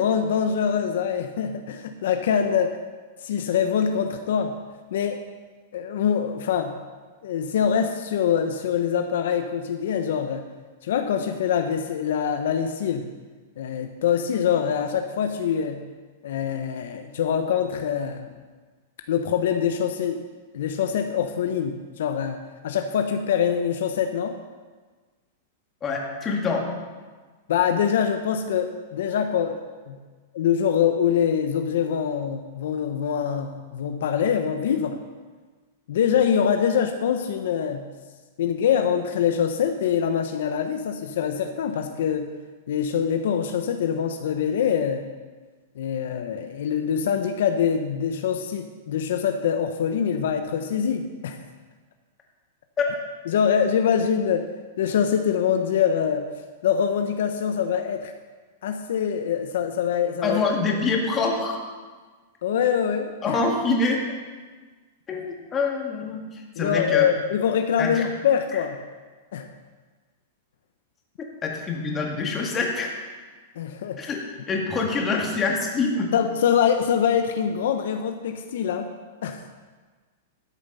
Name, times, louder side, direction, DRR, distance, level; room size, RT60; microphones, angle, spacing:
voice 1, 0.0-2.8 3.2-4.6 4.9-5.2 5.7-6.7 7.2-10.4 10.8-13.1 13.6-15.8 16.2-18.3 19.1-20.2 20.5-22.4 22.6-24.3 27.5-30.0 30.3-35.0 35.9-37.8 38.4-42.3 42.7-45.0 45.8-51.4 53.3-54.4 54.8-56.3 56.6-58.1 58.6-60.4 62.4-63.4 66.6-68.8 69.3-69.5 73.6-74.0 76.1-78.9 79.2-79.4, left 8 dB, 75° left, 6 dB, 0.8 m, -24 dB
voice 2, 25.8-26.7 52.8-52.9 60.2-61.6 63.2-64.0 65.1-67.1 67.8-68.0 68.5-68.6 71.4-72.9 74.0-74.2 74.5-76.1, left 4 dB, 20° left, 0 dB, 1.9 m, -25 dB
12.5 x 7.2 x 5.5 m, 1.4 s
supercardioid pair, 145°, 0 cm